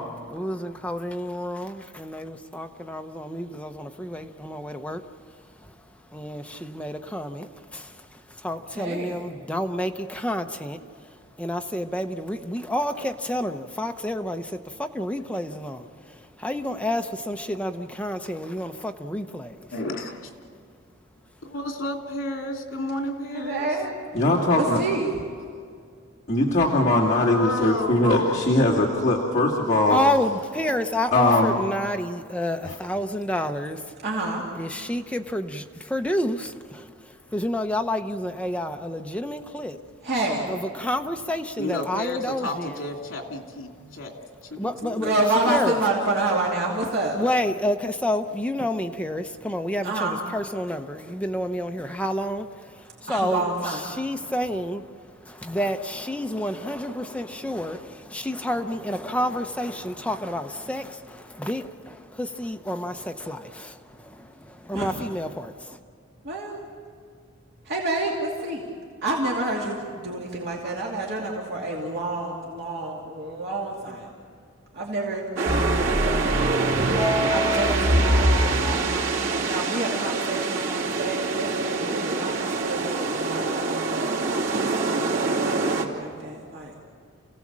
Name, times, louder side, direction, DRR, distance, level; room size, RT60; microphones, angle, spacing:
voice 1, 0.3-5.1 5.6-19.7 29.9-33.9 34.6-39.8 40.5-42.8 44.6-45.1 45.4-45.8 47.1-65.8, left 1 dB, 5° left, 5 dB, 0.8 m, -29 dB
voice 2, 8.7-9.2 23.3-23.9 24.5-25.2 34.0-34.4 40.0-40.5 45.0-47.2 49.8-50.2 53.1-53.8 64.7-65.0 66.3-66.6 67.6-68.6 69.0-74.1 74.8-75.2 77.2-84.1 84.5-86.7, right 2 dB, 55° right, -3 dB, 2.6 m, -28 dB
voice 3, 19.7-20.3 21.4-23.8 26.8-28.2 41.6-44.1 44.5-45.2, left 1 dB, 75° left, 2 dB, 2.9 m, -32 dB
voice 4, 24.1-24.8 26.3-30.0 31.1-31.5, left 2 dB, 35° left, -6 dB, 2.4 m, -20 dB
sound 1, 75.4-85.8, right 3 dB, 80° right, 2.9 m, -26 dB
sound 2, 75.5-78.8, equal, 25° right, 2.9 m, -23 dB
29.0 x 17.0 x 7.4 m, 2.2 s
head